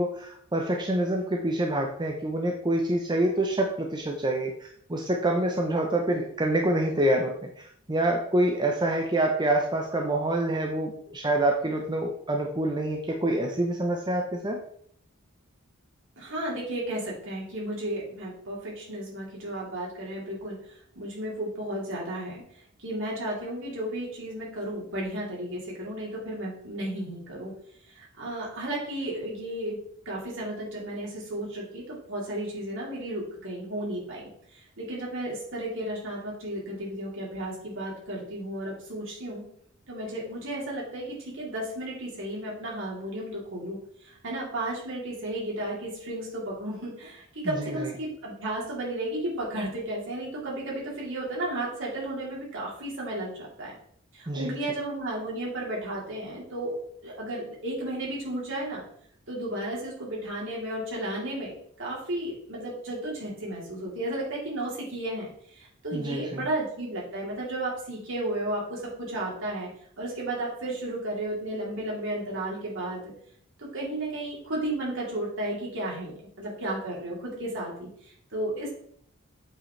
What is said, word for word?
Perfectionism के पीछे भागते हैं कि उन्हें कोई चीज़ चाहिए तो शत प्रतिशत चाहिए, उससे कम में समझौता फिर करने को नहीं तैयार होते। या कोई ऐसा है कि आपके आस-पास का माहौल है वो शायद आपके लिए उतना अनुकूल नहीं है, क्या कोई ऐसी भी समस्या है आपके साथ? हाँ, देखिए कह सकते हैं कि मुझे मैं परफेक्शनिज़्म की जो आप बात कर रहे हैं बिल्कुल, मुझ में वो बहुत ज़्यादा है कि मैं चाहती हूँ कि जो भी चीज़ मैं करूँ बढ़िया तरीके से करूँ, नहीं तो फिर मैं नहीं ही करूँ। अ, हालाँकि ये काफ़ी समय तक जब मैंने ऐसे सोच रखी तो बहुत सारी चीज़ें ना मेरी रुक गईं, हो नहीं पाईं। लेकिन जब मैं इस तरह के रचनात्मक चीज़ गतिविधियों के अभ्यास की बात करती हूँ और अब सोचती हूँ, तो मुझे मुझे ऐसा लगता है कि ठीक है दस मिनट ही सही मैं अपना हारमोनियम तो खोलूँ, है ना? पाँच मिनट ही सही गिटार की स्ट्रिंग्स तो पकड़ूँ कि कम से जी, कम जी। उसकी अभ्यास तो बनी रहेगी कि पकड़ते कैसे हैं, नहीं तो कभी-कभी तो फिर ये होता है ना हाथ सेटल होने में भी काफ़ी समय लग जाता है। जी, उँगलियाँ जी। जब हम हारमोनियम पर बैठाते हैं तो अगर एक महीने भी छूट जाए ना, तो दोबारा से उसको बिठाने में और चलाने में काफ़ी मतलब जद्दोजहद सी महसूस होती है। ऐसा लगता है कि नौसिखिए हैं। तो जी, ये जी। बड़ा अजीब लगता है मतलब जब आप सीखे हुए हो, आपको सब कुछ आता है और उसके बाद आप फिर शुरू कर रहे हो इतने लंबे-लंबे अंतराल के बाद, तो कहीं न कहीं खुद ही मन का चोटता है कि क्या है ये? मतलब क्या कर रहे हो खुद के साथ ही। तो इस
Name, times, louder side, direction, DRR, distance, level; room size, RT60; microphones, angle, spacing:
voice 1, 0.0-14.6 47.4-47.7 54.3-54.5 65.9-66.5, right 1 dB, 20° right, 2 dB, 0.7 m, -26 dB
voice 2, 16.2-27.5 27.9-29.8 30.0-39.4 39.9-53.7 54.1-56.7 57.0-58.8 59.3-69.7 70.0-73.0 73.6-78.7, right 1 dB, 60° right, -4 dB, 3.2 m, -33 dB
7.7 x 6.1 x 3.2 m, 0.64 s
head